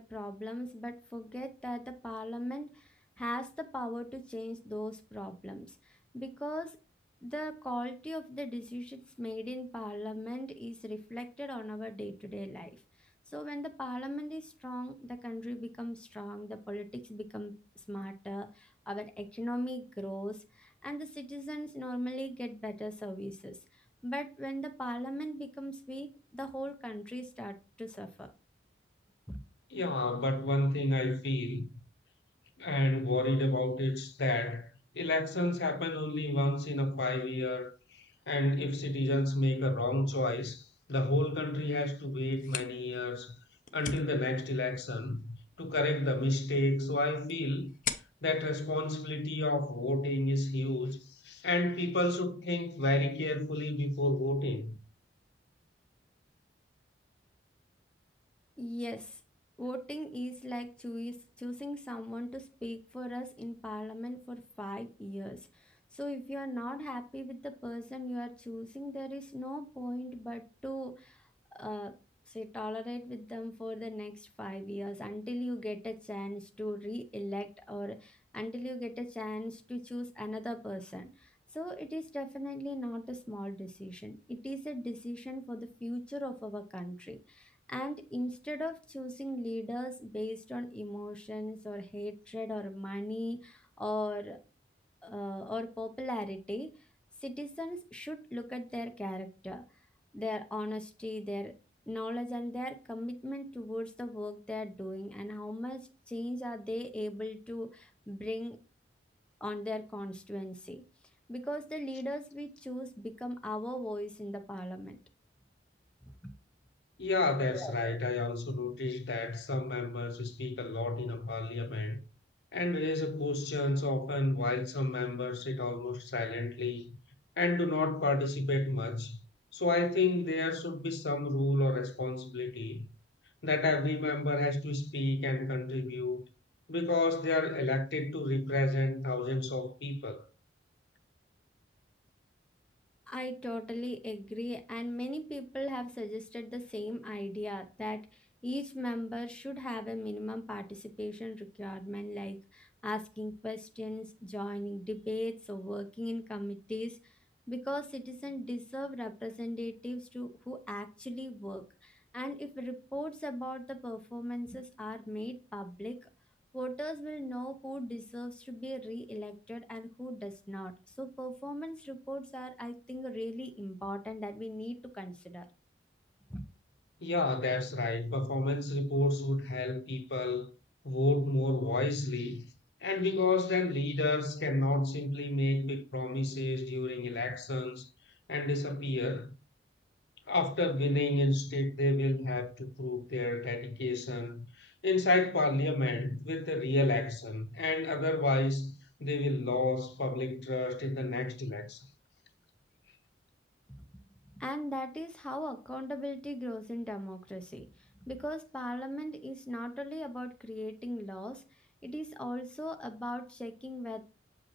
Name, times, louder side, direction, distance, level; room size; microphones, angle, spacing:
voice 1, 0.0-6.8 7.2-12.8 13.3-17.5 17.9-23.6 24.0-28.3 29.3-29.4 58.6-59.2 59.6-71.2 71.5-71.9 72.3-94.4 95.0-96.7 97.2-99.6 100.1-101.5 101.9-108.6 109.4-110.8 111.3-115.0 116.2-116.3 117.5-118.0 143.1-157.2 157.5-166.1 166.5-170.7 171.0-175.5 176.3-176.5 203.7-203.9 204.3-207.6 208.0-211.4 211.8-214.0, equal, 5° left, 0.6 m, -39 dB
voice 2, 29.7-31.7 32.6-34.7 34.9-40.6 40.9-43.4 43.7-47.7 48.2-51.0 51.2-54.8 117.0-122.0 122.5-126.8 127.4-129.2 129.5-132.9 133.4-136.2 136.7-140.3 177.0-180.5 180.8-182.4 182.8-187.9 188.3-189.3 190.3-198.7 199.0-201.9, left 2 dB, 70° left, 0.9 m, -31 dB
sound 1, 42.2-49.8, left 8 dB, 50° left, 0.6 m, -44 dB
7.2 x 5.2 x 3.0 m
head